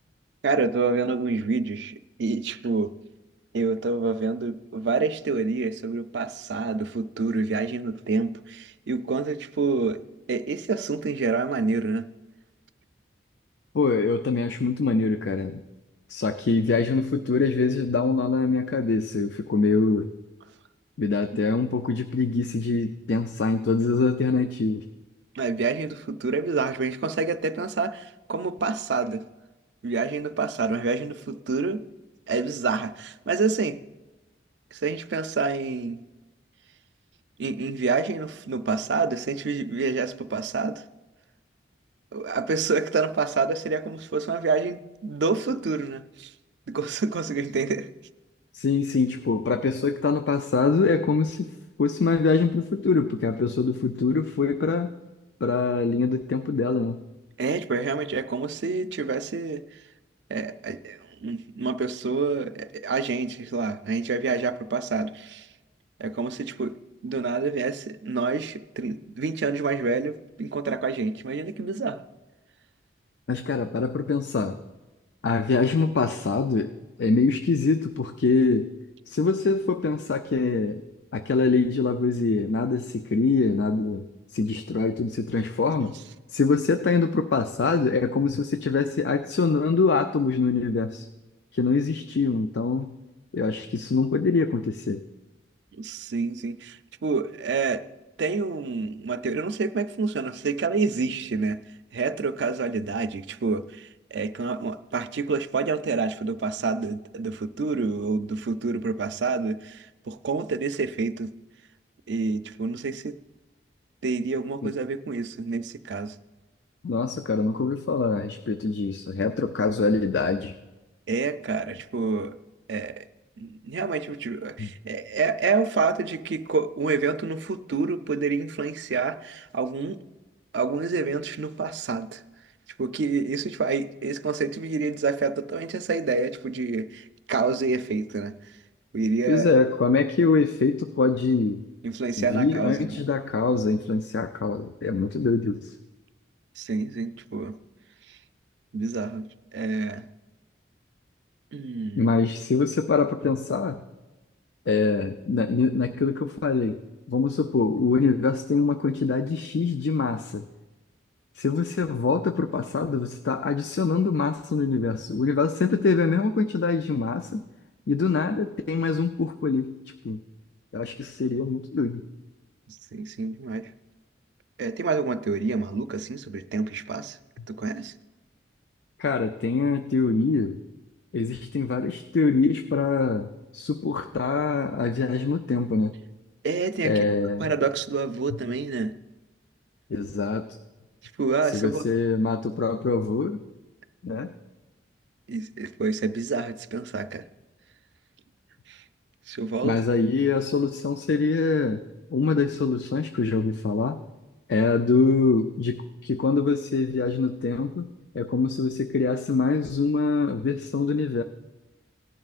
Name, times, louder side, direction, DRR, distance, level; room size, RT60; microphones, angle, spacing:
voice 1, 0.4-2.9 3.5-10.0 10.3-12.1 25.3-29.2 29.8-31.8 32.3-33.8 34.7-36.0 37.4-40.8 42.1-46.3 46.7-47.9 57.4-59.6 60.3-65.5 66.0-66.8 67.0-72.0 95.7-97.9 98.2-101.6 101.9-111.3 112.1-113.2 114.0-116.2 121.1-122.4 122.7-123.1 123.4-130.0 130.5-132.2 132.8-138.4 138.9-139.5 141.8-143.0 146.6-147.6 148.1-148.2 148.7-149.3 149.5-150.1 151.5-152.1 172.7-173.7 174.6-177.2 177.5-177.9 186.4-187.1 187.4-188.9 191.2-191.8 195.3-197.2 198.7-198.8 199.3-199.8, right 4 dB, 75° right, 12 dB, 0.5 m, -28 dB
voice 2, 13.7-15.6 16.1-20.1 21.0-24.9 48.5-51.5 51.8-54.9 55.4-57.0 73.3-74.6 75.2-76.7 77.0-78.7 79.1-80.8 81.1-84.1 84.3-85.9 86.3-91.1 91.5-92.9 93.3-95.0 114.6-114.7 116.8-120.5 124.6-124.7 139.3-141.6 142.2-145.7 152.0-153.8 154.7-156.8 157.1-160.4 161.4-167.5 167.9-169.7 170.0-170.2 170.7-172.0 179.0-180.6 181.1-183.3 183.5-185.9 186.8-187.5 189.9-190.5 191.5-193.4 194.0-194.3 199.6-201.8 202.1-204.0 204.5-207.9 208.1-211.2, left 4 dB, 70° left, 8 dB, 0.4 m, -24 dB
17.5 x 11.0 x 2.5 m, 1.1 s
head